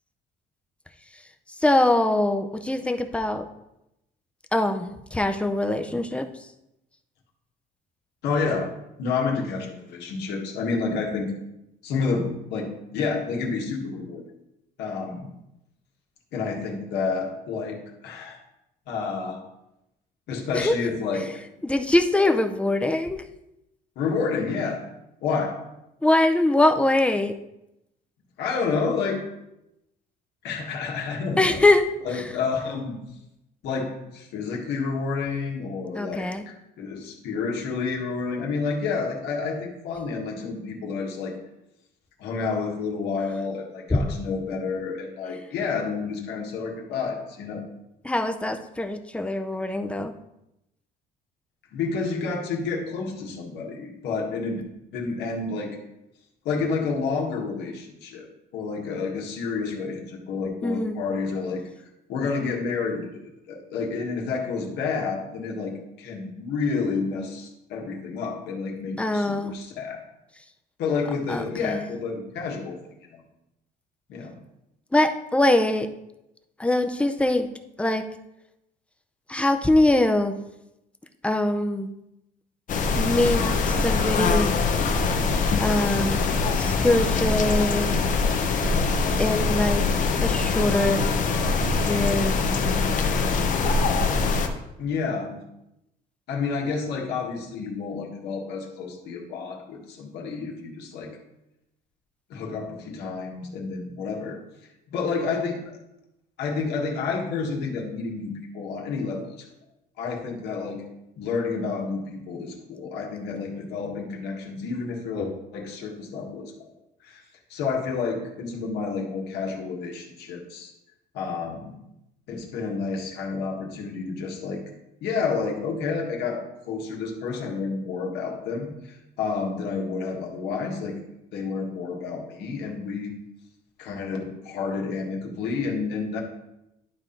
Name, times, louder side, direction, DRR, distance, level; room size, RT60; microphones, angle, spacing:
voice 1, 1.6-3.4 4.5-6.3 20.5-20.7 21.6-23.2 26.0-27.3 31.4-31.8 32.1-32.2 35.9-36.4 43.9-44.2 48.0-50.1 60.6-61.0 69.0-69.6 71.3-71.9 74.9-75.9 76.6-77.5 77.8-78.0 79.3-80.4 81.2-81.9 82.9-84.6 85.6-86.2 86.5-88.0 89.2-89.8 90.2-91.0 91.7-93.0, left 2 dB, 5° left, 7 dB, 0.6 m, -23 dB
voice 2, 8.2-8.7 9.0-11.3 11.8-14.2 14.8-15.3 16.3-18.4 18.9-19.4 20.3-21.3 23.9-24.8 25.2-25.5 28.4-29.2 30.4-31.6 32.0-33.0 33.6-41.3 42.2-47.6 51.7-54.6 54.9-55.8 56.4-58.3 58.5-61.6 62.1-63.2 63.5-70.0 70.8-73.2 74.1-74.4 94.8-95.4 96.3-101.2 102.3-104.4 104.9-105.8 106.4-109.4 110.0-110.8 111.2-116.7 117.0-117.2 117.5-120.7 121.1-121.8 122.3-124.6 125.0-131.0 131.3-133.1 133.8-136.2, left 4 dB, 80° left, 0 dB, 1.7 m, -29 dB
sound 1, 82.7-94.5, left 4 dB, 50° left, 0.9 m, -23 dB
11.0 x 4.3 x 3.9 m, 0.89 s
cardioid pair, 110°, 17 cm